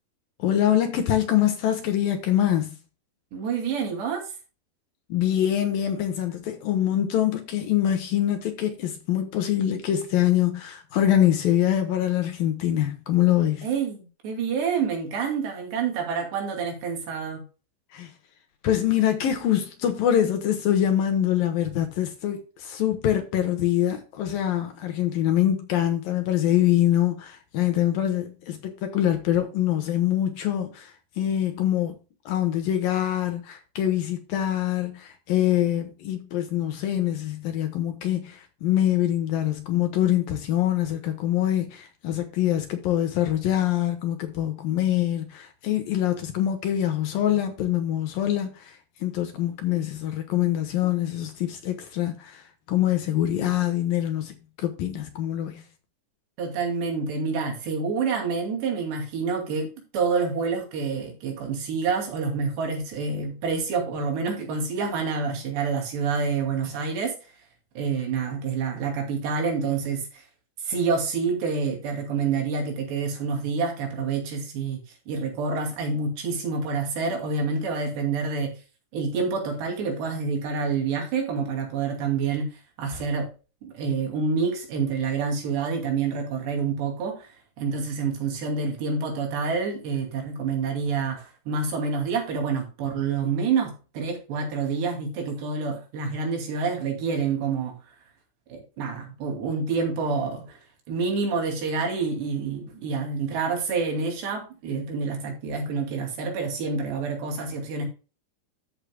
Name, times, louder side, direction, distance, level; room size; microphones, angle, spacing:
voice 1, 0.4-2.8 5.1-13.7 17.9-18.1 18.6-32.0 32.3-55.7, left 11 dB, 70° left, 2.5 m, -24 dB
voice 2, 3.3-4.3 13.6-17.4 56.4-59.7 59.9-67.2 67.8-70.2 70.6-78.5 78.9-83.3 83.6-97.8 98.5-100.6 100.9-107.9, right 5 dB, 75° right, 4.7 m, -28 dB
13.5 x 7.4 x 2.2 m
omnidirectional pair, 4.9 m